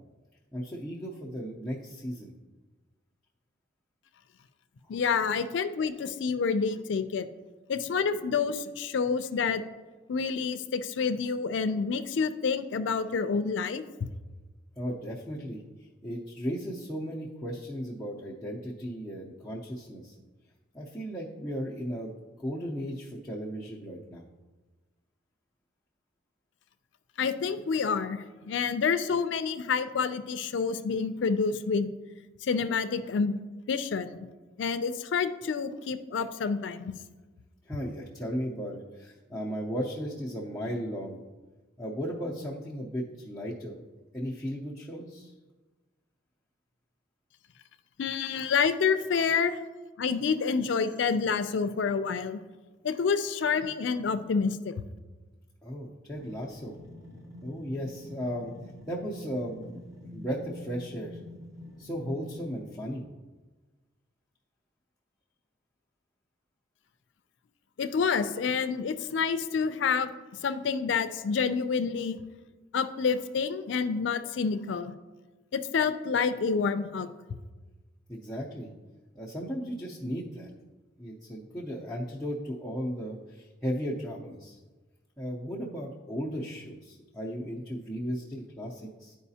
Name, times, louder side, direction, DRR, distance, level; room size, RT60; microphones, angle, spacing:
voice 1, 0.5-2.3 4.8-5.0 14.8-15.6 16.0-20.2 20.7-22.1 22.4-24.2 37.7-41.2 41.8-43.8 44.1-45.3 55.6-56.8 57.4-58.5 58.9-59.8 60.0-61.2 61.8-63.0 78.1-78.7 79.1-80.5 81.0-84.6 85.2-89.2, equal, 5° left, -6 dB, 0.6 m, -36 dB
voice 2, 4.9-7.3 7.7-9.6 10.1-13.8 27.2-31.9 32.4-33.4 33.7-34.3 34.6-36.9 48.0-49.6 50.0-52.4 52.8-54.7 67.8-70.1 70.4-72.2 72.7-74.9 75.5-77.1, left 5 dB, 75° left, 10 dB, 0.4 m, -28 dB
sound 1, 56.1-62.9, left 1 dB, 20° right, 1.0 m, -46 dB
11.0 x 4.8 x 2.8 m, 1.2 s
head